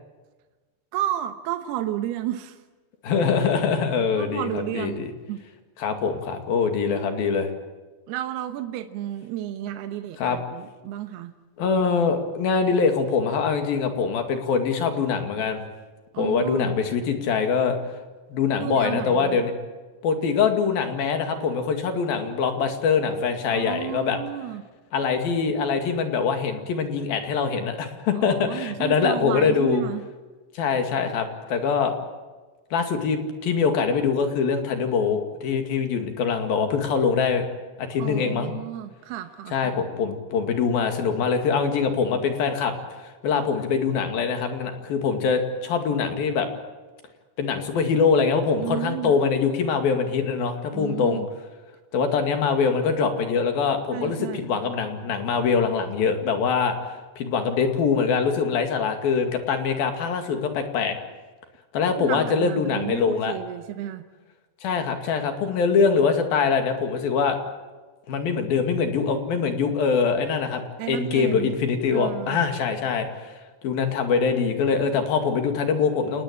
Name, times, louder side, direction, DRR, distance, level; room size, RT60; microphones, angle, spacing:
voice 1, 0.9-2.6 4.2-5.4 8.1-11.3 16.1-16.8 18.6-19.4 23.5-24.6 28.2-30.1 38.0-39.8 48.6-49.1 50.7-51.3 53.9-54.6 62.0-64.0 70.8-71.6 71.9-72.4, right 12 dB, 70° right, 8 dB, 2.8 m, -32 dB
voice 2, 3.0-5.1 5.8-7.5 10.2-10.4 11.6-15.6 16.2-17.8 18.3-19.5 20.0-24.2 24.9-29.8 30.5-31.9 32.7-37.5 37.8-38.5 39.5-46.5 47.4-51.2 51.9-56.7 57.2-61.0 61.7-63.3 64.6-67.4 68.1-70.6 70.9-73.4 73.6-76.2, left 5 dB, 60° left, 6 dB, 3.9 m, -23 dB
29.0 x 20.0 x 8.9 m, 1.3 s
omnidirectional pair, 5.2 m